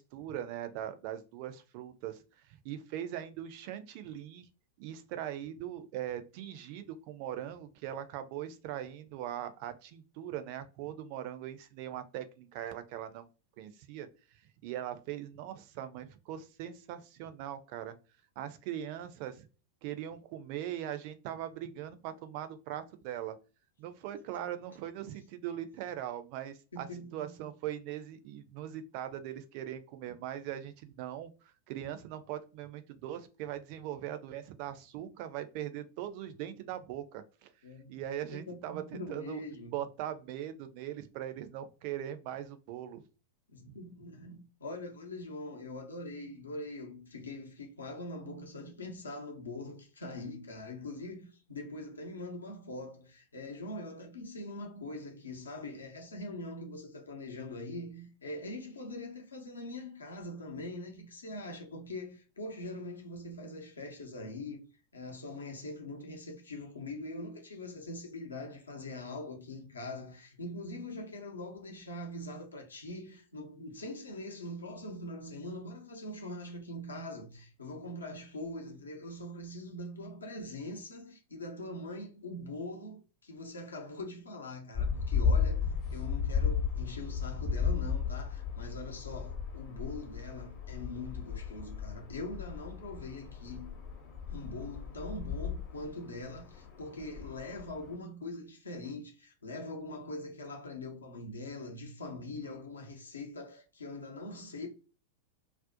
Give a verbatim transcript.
textura, né, da, das duas frutas, e fez ainda o chantilly extraído, é, tingido com morango, que ela acabou extraindo a, a tintura, né, a cor do morango. Eu ensinei uma técnica a ela que ela não conhecia, e ela fez, nossa, mãe, ficou sensacional, cara. As crianças queriam comer e a gente tava brigando para tomar do prato dela. Não foi, claro, não foi no sentido literal, mas a situação foi inusitada deles quererem comer mais e a gente não. Criança não pode comer muito doce porque vai desenvolver a doença da açúcar, vai perder todos os dentes da boca. É. E aí a gente estava tentando botar medo neles para eles não quererem mais o bolo. Olha, olha, João, eu adorei, adorei. Eu fiquei, fiquei com água na boca só de pensar no bolo que tá aí, cara. Inclusive, depois até me manda uma foto. É, João, eu até pensei numa coisa aqui, sabe? É, essa reunião que você está planejando aí, é, a gente poderia até fazer na minha casa também, né? O que que você acha? Porque, poxa, geralmente você faz as festas aí, a sua mãe é sempre muito receptiva comigo e eu nunca tive essa sensibilidade de fazer algo aqui em casa. Inclusive, eu já quero logo deixar avisado para ti, no, sem ser nesse, no próximo final de semana, bora fazer um churrasco aqui em casa. Eu vou comprar as coisas, entendeu? Eu só preciso da tua presença e da tua mãe, o bolo que você acabou de falar, cara. Porque, olha, eu não quero encher o saco dela não, tá? Mas olha só, o bolo dela é muito gostoso, cara. Eu ainda não provei aqui um bolo tão bom quanto dela, porque leva alguma coisa diferente, leva alguma coisa que ela aprendeu com a mãe dela, de família, alguma receita que eu ainda não sei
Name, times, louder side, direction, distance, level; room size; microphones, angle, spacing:
voice 1, 0.0-4.5 4.8-13.3 13.6-14.1 14.6-18.0 18.4-19.5 19.8-23.4 23.8-31.3 31.7-37.5 37.9-38.8 39.1-39.4 39.7-43.0, right 11 dB, 45° right, 0.4 m, -40 dB
voice 2, 26.7-27.5 37.6-38.0 38.3-39.8 43.5-64.6 64.9-93.7 94.3-104.7, left 2 dB, 75° left, 0.7 m, -43 dB
sound 1, 84.7-97.9, left 6 dB, 35° left, 0.7 m, -34 dB
2.5 x 2.0 x 2.6 m
figure-of-eight pair, 90°, 0 cm